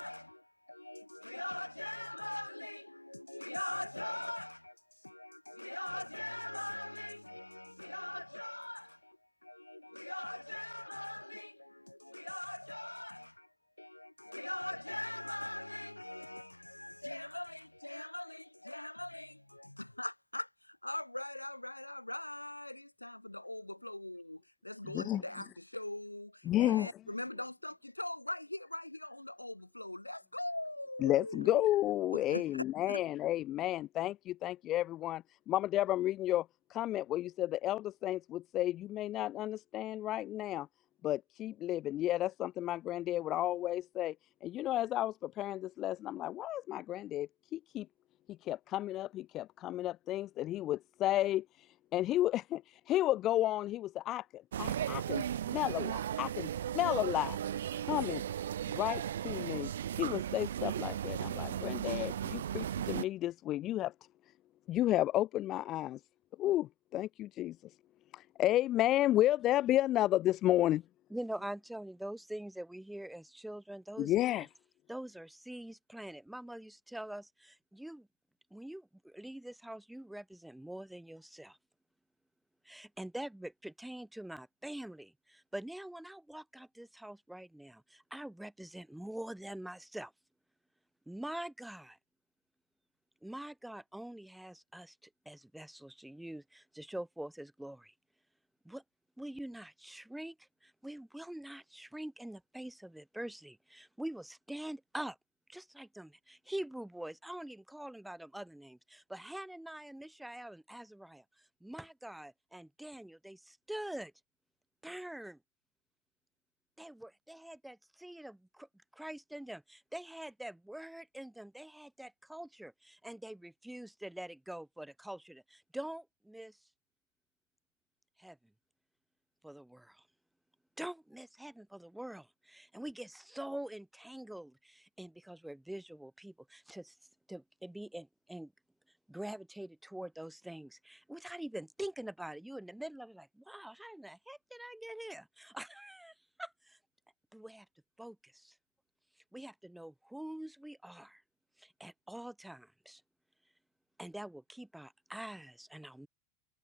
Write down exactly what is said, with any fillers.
We are Jamboree. We are joy. We are Jamboree. We are joy. We are Jamboree. We are joy. We are Jamboree. Jamboree, Jamboree, Jamboree. All right, all right, all right. It's time for the overflow. Let's go to the after show. Yes. And remember, don't stump your toe right here, right here on the overflow. Let's go. Let's go. Amen. Amen. Thank you. Thank you, everyone. Mama Deborah, I'm reading your comment where you said the elder saints would say, you may not understand right now, but keep living. Yeah, that's something my granddad would always say. And you know, as I was preparing this lesson, I'm like, why is my granddad, he keep he kept coming up, he kept coming up things that he would say. And he would he would go on, he would say, I can, I, I can smell a lie. I can smell a lie coming right to me. He would say stuff like that. I'm like, Granddad, you preached to me this week. You have, you have opened my eyes. Ooh, thank you, Jesus. Amen. Will there be another this morning? You know, I'm telling you, those things that we hear as children, those yes, those are seeds planted. My mother used to tell us, you, when you leave this house, you represent more than yourself. And that re- pertained to my family. But now when I walk out this house right now, I represent more than myself. My God, my God only has us to, as vessels to use to show forth his glory. Will, will you not shrink? We will not shrink in the face of adversity. We will stand up. Just like them Hebrew boys. I don't even call them by them other names. But Hananiah, Mishael, and Azariah, my God, and Daniel, they stood firm. They were. They had that seed of Christ in them. They had that word in them. They had that culture. And they refused to let it go for the culture. To, don't miss heaven for the world. Don't miss heaven for the world. And we get so entangled in because we're visual people to, to be in, in gravitated toward those things without even thinking about it. You're in the middle of it like, wow, how in the heck did I get here? But we have to focus. We have to know whose we are at all times. And that will keep our eyes and our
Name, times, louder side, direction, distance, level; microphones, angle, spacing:
voice 1, 0.0-4.8 5.0-9.2 9.4-13.5 13.8-31.7 32.1-33.1, left 1 dB, 85° left, 7.0 m, -42 dB
voice 2, 26.4-26.9 31.0-40.7 41.0-44.1 44.4-47.9 48.4-57.4 57.7-58.2 58.6-63.9 64.7-66.0 66.4-67.7 68.1-70.8 74.0-74.5, left 14 dB, 35° left, 0.7 m, -32 dB
sound 1, 54.5-63.1, right 10 dB, 65° right, 4.0 m, -36 dB
voice 3, 71.1-74.5 74.9-78.1 78.5-81.6 82.6-90.1 91.1-92.0 93.2-97.9 98.6-98.8 99.2-105.2 105.5-114.1 114.8-115.4 116.8-126.6 128.2-128.4 129.4-130.0 130.8-136.9 137.3-138.5 139.1-146.8 147.3-147.6 148.0-148.5 149.3-151.2 151.6-153.0 154.0-156.1, right 1 dB, 5° right, 6.8 m, -45 dB
figure-of-eight pair, 90°, 0 cm